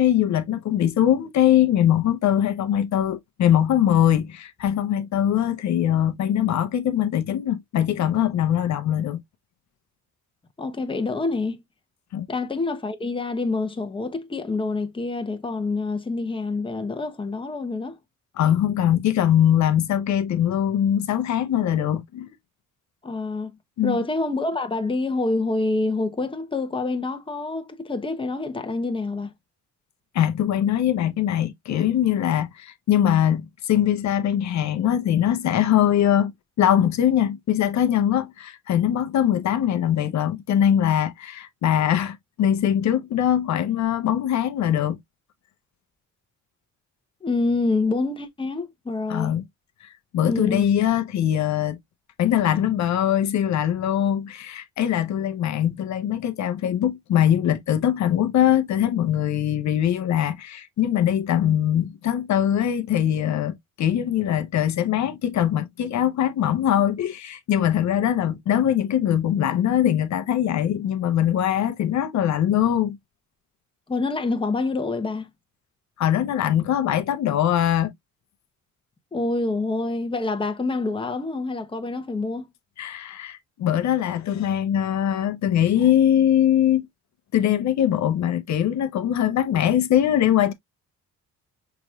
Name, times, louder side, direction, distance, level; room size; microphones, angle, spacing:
voice 1, 0.0-9.2 12.1-12.3 18.4-22.3 23.8-24.0 30.1-36.3 36.6-45.0 49.1-49.4 49.8-51.8 52.2-73.0 76.0-77.9 82.8-86.9 87.3-90.5, left 10 dB, 65° left, 0.8 m, -22 dB
voice 2, 10.6-11.6 12.3-18.0 23.0-23.6 23.8-29.3 47.2-49.3 50.2-50.7 73.9-75.3 79.1-82.5, left 3 dB, 15° left, 0.9 m, -26 dB
5.9 x 3.0 x 2.3 m
cardioid pair, 90°, 30 cm